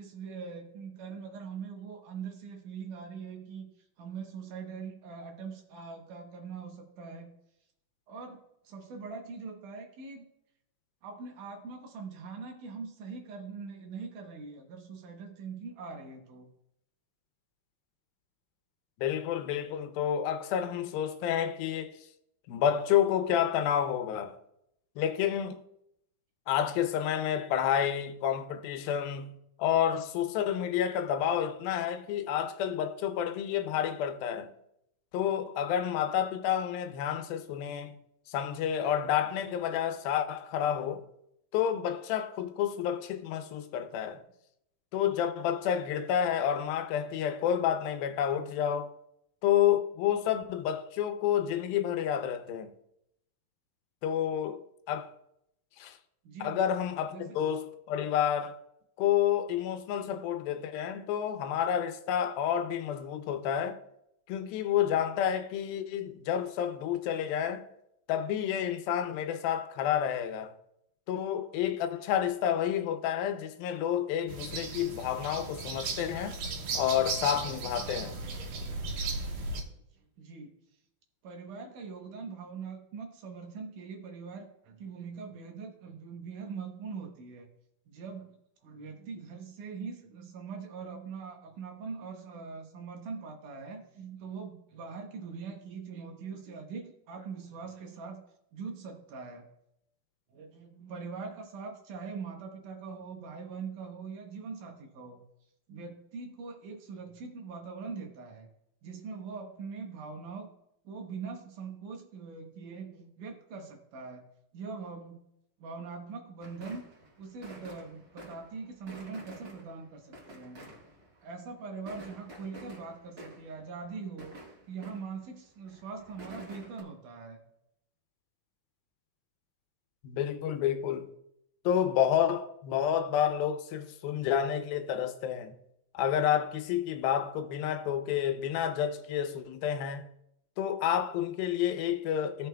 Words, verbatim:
इस वे- कारण अगर हमें वो अंदर से फीलिंग आ रही है कि हमें सुसाइडल अटेम्प्ट्स करना हो सकता है। और सबसे बड़ा चीज होता है कि अपने आत्मा को समझाना कि हम सही कर नहीं कर रहे हैं अगर सुसाइडल थिंकिंग आ रही है तो। बिल्कुल बिल्कुल। तो अक्सर हम सोचते हैं कि बच्चों को क्या तनाव होगा, लेकिन आज के समय में पढ़ाई, कंपटीशन और सोशल मीडिया का दबाव इतना है कि आजकल बच्चों पर भी ये भारी पड़ता है। तो अगर माता पिता उन्हें ध्यान से सुने, समझे और डांटने के बजाय साथ खड़ा हो, तो बच्चा खुद को सुरक्षित महसूस करता है। तो जब बच्चा गिरता है और माँ कहती है कोई बात नहीं बेटा उठ जाओ, तो वो शब्द बच्चों को जिंदगी भर याद रहते हैं। तो अब जी अगर हम अपने जैसे दोस्त परिवार को इमोशनल सपोर्ट देते हैं तो हमारा रिश्ता और भी मजबूत होता है, क्योंकि वो जानता है कि जब सब दूर चले जाएं तब भी ये इंसान मेरे साथ खड़ा रहेगा। तो एक अच्छा रिश्ता वही होता है जिसमें लोग एक दूसरे की भावनाओं को समझते हैं और साथ निभाते हैं। जी परिवार का योगदान भावनात्मक समर्थन के लिए परिवार की भूमिका बेहद बेहद महत्वपूर्ण होती है। जब व्यक्ति घर से ही समझ और अपना अपनापन और स- समर्थन पाता है तो वो बाहर की दुनिया की चुनौतियों से अधिक आत्मविश्वास के साथ जूझ सकता है। परिवार का साथ चाहे माता पिता का हो, भाई बहन का हो या जीवन साथी का हो, व्यक्ति को एक सुरक्षित वातावरण देता है जिसमें वो अपने भावनाओं को बिना संकोच किए व्यक्त कर सकता है। यह भाव- भावनात्मक बंधन उसे अ, बताती है कि संतुलन कैसे प्रदान कर सकते हैं। ऐसा परिवार जहाँ खुलकर बात कर सके, आजादी हो, यहाँ मानसिक स्वास्थ्य हमारा बेहतर होता है। बिल्कुल बिल्कुल। तो बहुत बहुत बार लोग सिर्फ सुन जाने के लिए तरसते हैं। अगर आप किसी की बात को बिना टोके, बिना जज किए सुनते हैं, तो आप उनके लिए एक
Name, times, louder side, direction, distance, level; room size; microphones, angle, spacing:
voice 1, 0.0-3.7 4.0-7.3 8.1-10.3 11.0-16.5 56.2-56.6 57.1-57.4 80.2-80.5 81.2-87.5 87.9-88.4 88.6-98.2 98.5-99.5 100.3-105.2 105.7-108.5 108.8-110.5 110.9-114.2 114.5-115.2 115.6-116.8 117.2-120.6 121.2-124.4 124.7-127.4, right 5 dB, 70° right, 2.4 m, -42 dB
voice 2, 19.0-22.0 22.5-24.4 25.0-25.6 26.5-34.5 35.1-37.9 38.3-41.0 41.5-44.2 44.9-48.9 49.4-52.7 54.0-54.6 54.9-55.1 55.8-56.0 56.4-58.6 59.0-63.8 64.3-67.7 68.1-70.5 71.1-76.4 76.7-78.2 130.0-131.1 131.7-135.5 135.9-140.1 140.6-142.5, left 9 dB, 90° left, 2.5 m, -29 dB
sound 1, 74.3-79.6, right 3 dB, 90° right, 3.1 m, -36 dB
Content warning, 116.4-121.4 121.7-125.3 125.6-126.8, right 1 dB, 35° right, 1.7 m, -50 dB
16.0 x 6.3 x 2.3 m
omnidirectional pair, 4.1 m